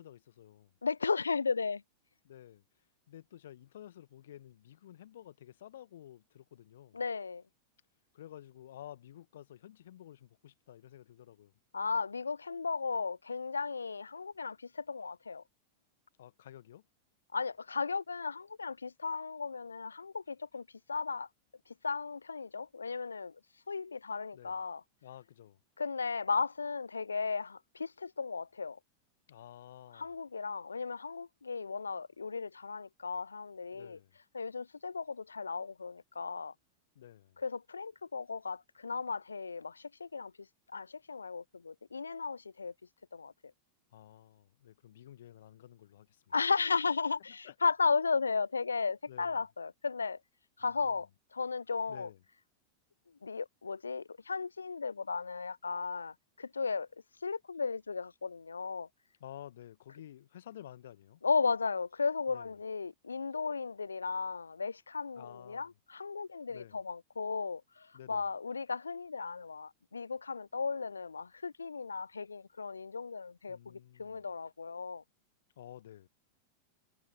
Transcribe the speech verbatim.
맥도날드가 있어서요. 맥도날드 네. 네. 근데 또 제가 인터넷으로 보기에는 미국은 햄버거가 되게 싸다고 들었거든요. 네. 그래 가지고 '아 미국 가서 현지 햄버거를 좀 먹고 싶다.' 이런 생각이 들더라고요. 아 미국 햄버거 굉장히 한국이랑 비슷했던 것 같아요. 아 가격이요? 아니요. 가격은 한국이랑 비슷한 거면은 한국이 쪼끔 비싸다 비싼 편이죠. 왜냐면은 수입이 네. 다르니까. 아 그죠. 근데 맛은 되게 하 비슷했던 것 같아요. 아. 한국이랑 왜냐면 한국이 워낙 요리를 잘하니까 사람들이. 네. 근데 요즘 수제 버거도 잘 나오고 그러니까. 네. 그래서 프랭크 버거가 그나마 제일 막 쉑쉑이랑 비슷 아 쉑쉑 말고 그 뭐지 인앤아웃이 되게 비슷했던 것 같아요. 아 네 그럼 미국 여행은 안 가는 걸로 하겠습니다. 갔다 오셔도 돼요. 되게 네. 색달랐어요. 근데 가서 음. 저는 좀 네. 미 뭐지 현지인들보다는 약간 그쪽에 실리콘밸리 쪽에 갔거든요. 아 네. 거기 회사들 많은 데 아니에요? 어 맞아요. 그래서 네. 그런지 인도인들이랑 멕시칸이랑 아. 한국인들이 네. 더 많고 네네. 막 우리가 흔히들 아는 막 미국 하면 떠오르는 막 흑인이나 백인 그런 인종들은 되게 보기 음. 드물더라고요. 어 네.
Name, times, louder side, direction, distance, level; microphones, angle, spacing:
voice 1, 0.0-0.7 2.2-2.6 3.1-7.0 8.1-11.5 16.2-16.8 24.3-24.6 25.0-25.6 29.3-30.1 33.7-34.1 36.9-37.4 43.9-46.2 47.4-47.5 49.1-49.4 51.9-52.2 59.2-61.2 62.3-62.5 65.2-65.7 66.5-66.8 67.9-68.3 73.5-74.3 75.6-76.1, left 11 dB, 60° left, 1.5 m, -52 dB
voice 2, 0.8-1.8 6.9-7.4 11.7-15.4 17.3-21.3 21.8-23.4 23.7-24.8 25.8-28.8 29.9-34.0 34.3-36.5 37.4-40.3 40.7-42.7 43.1-43.3 46.3-50.2 50.6-52.1 53.2-56.9 57.2-58.9 61.2-75.0, left 4 dB, 75° left, 0.4 m, -35 dB
figure-of-eight pair, 90°, 0 cm